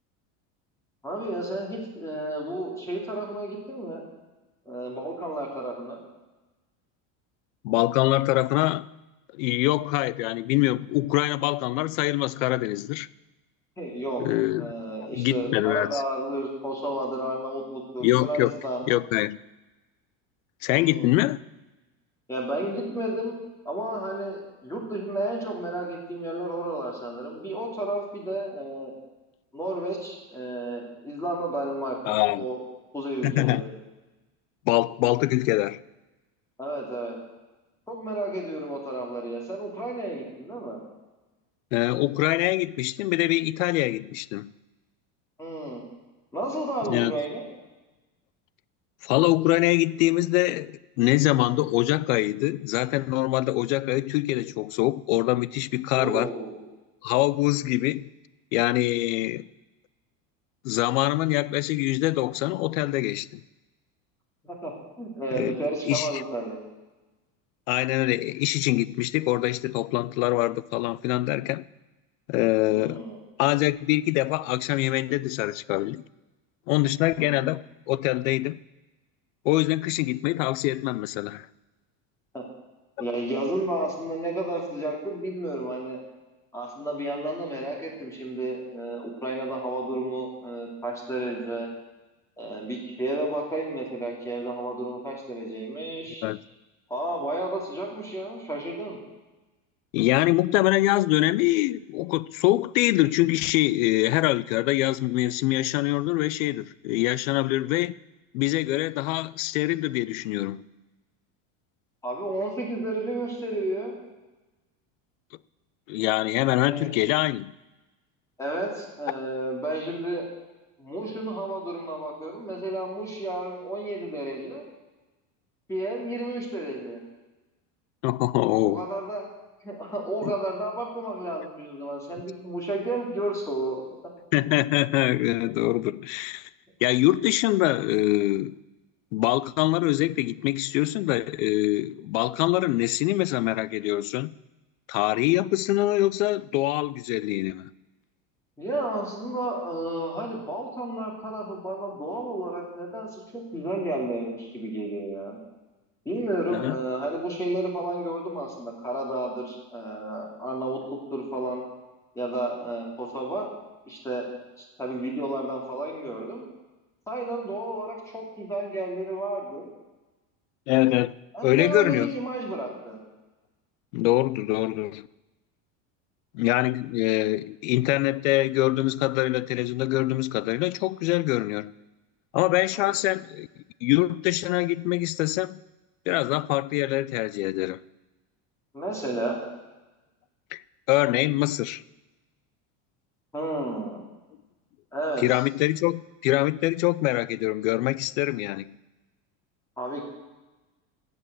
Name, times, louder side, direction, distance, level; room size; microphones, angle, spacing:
voice 1, 1.0-4.0 4.7-6.0 13.8-14.2 14.5-18.9 20.7-21.1 22.3-23.4 23.6-28.9 29.5-32.6 32.9-33.7 36.6-37.2 37.9-40.8 45.4-45.8 46.3-47.4 55.9-56.6 64.4-64.7 65.0-66.6 72.7-73.2 77.2-77.4 82.3-82.4 83.0-86.0 86.5-91.7 92.4-96.2 96.9-99.0 112.0-114.0 116.5-116.9 118.4-120.2 120.8-124.6 125.7-127.0 128.6-129.2 129.6-133.8 148.6-155.4 156.0-161.6 162.1-163.5 163.9-164.3 164.6-166.5 167.1-169.7 171.3-173.0 182.7-182.9 188.7-189.4 193.3-194.0 194.9-195.4 199.8-200.0, right 1 dB, 5° left, 2.7 m, -32 dB
voice 2, 7.6-8.9 9.3-13.1 14.2-14.7 15.0-16.0 18.0-18.5 18.9-19.4 20.6-21.4 32.1-32.5 33.2-33.6 34.7-35.8 41.7-44.5 46.9-47.2 49.0-56.3 57.0-58.1 58.5-59.5 60.6-63.4 65.4-65.6 65.8-66.2 67.7-71.6 72.3-73.1 73.4-76.0 76.7-78.6 79.4-81.5 83.0-83.1 96.2-96.4 99.9-107.9 108.3-110.6 115.9-117.5 128.0-128.9 130.2-130.3 134.3-136.5 136.8-138.6 139.1-144.3 144.9-147.7 156.5-156.8 170.7-171.1 171.4-172.1 173.9-175.1 176.3-181.7 182.3-183.5 183.8-185.6 186.1-187.8 190.5-190.6 190.9-191.8 195.2-198.8, left 18 dB, 80° left, 0.6 m, -24 dB
15.0 x 8.1 x 7.5 m
cardioid pair, 170°, 39 cm